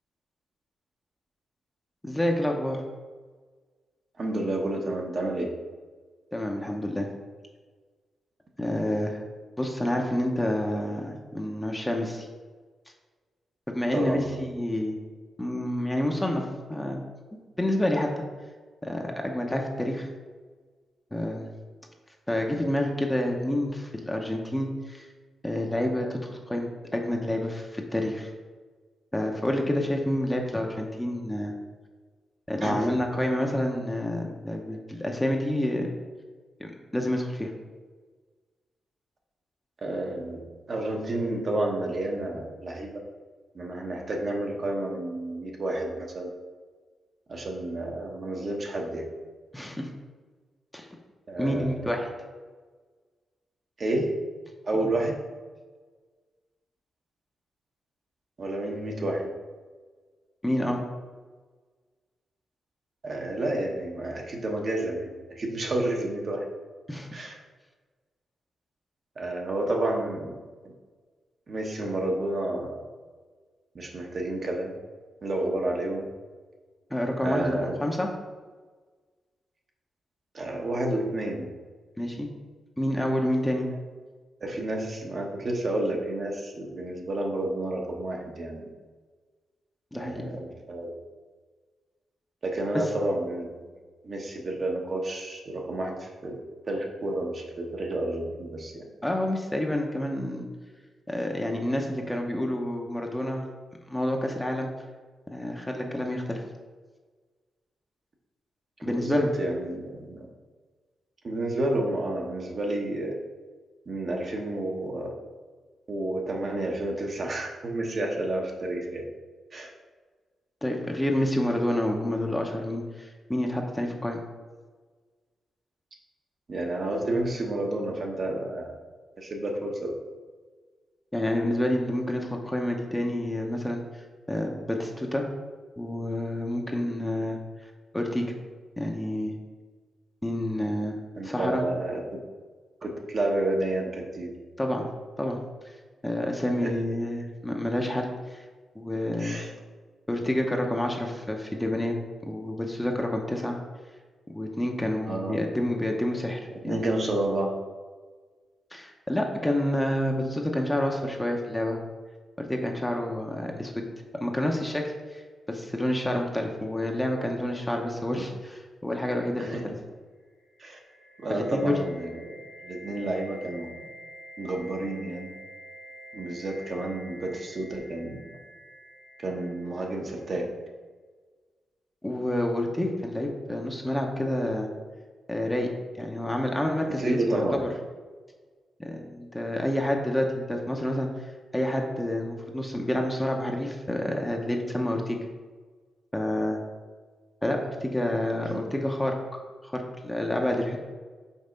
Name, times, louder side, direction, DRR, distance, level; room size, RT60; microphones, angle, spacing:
voice 1, 2.0-2.8 6.3-7.1 8.6-9.2 9.6-12.3 13.7-14.9 15.4-17.0 17.6-18.1 18.8-20.1 21.1-21.5 22.3-25.1 25.4-28.3 29.1-31.5 32.5-35.9 36.6-37.5 49.5-49.9 50.7-50.8 51.4-52.1 60.4-60.8 66.9-67.1 76.9-78.1 82.0-82.3 82.8-83.7 89.9-90.2 99.0-100.5 101.1-103.5 103.9-104.7 105.3-106.4 108.8-109.3 120.6-124.2 131.1-133.8 134.3-135.2 135.8-137.4 137.9-138.3 138.8-139.3 140.2-141.0 141.2-141.6 144.6-144.9 145.2-145.4 146.0-148.4 148.7-149.4 150.1-152.0 152.3-153.6 154.3-157.1 158.7-161.8 162.4-163.8 164.2-165.2 165.5-169.7 171.3-171.8 182.0-184.7 185.3-185.7 186.0-187.7 188.8-191.1 191.5-195.2 196.1-196.6 197.4-199.2 199.6-200.8, left 1 dB, 10° left, 2 dB, 0.8 m, -28 dB
voice 2, 4.2-5.5 13.9-14.4 32.6-33.0 39.8-40.4 40.7-43.0 43.5-46.3 47.3-49.1 51.3-51.9 53.8-54.1 54.6-55.2 58.4-59.3 63.0-65.1 65.4-66.4 67.1-67.4 69.2-70.4 70.6-70.7 71.5-72.7 73.7-74.7 75.2-76.1 77.2-77.8 80.3-81.5 84.4-88.7 89.9-90.9 92.4-93.7 94.0-96.4 96.7-98.8 108.9-110.2 111.2-113.1 113.9-115.1 115.9-119.0 119.5-119.7 126.5-128.7 129.2-129.9 141.2-142.2 142.8-144.4 146.6-146.8 149.2-149.5 155.1-155.4 156.6-157.6 168.1-168.3 169.4-169.6 170.6-170.8 171.2-173.7 174.4-175.3 176.1-178.2 179.2-180.4 186.8-187.6 198.5-198.6, right 1 dB, 45° right, 0 dB, 1.1 m, -30 dB
sound 1, 170.4-180.2, equal, 90° left, 1.3 m, -48 dB
5.5 x 3.5 x 5.2 m, 1.4 s
cardioid pair, 80°, 0 cm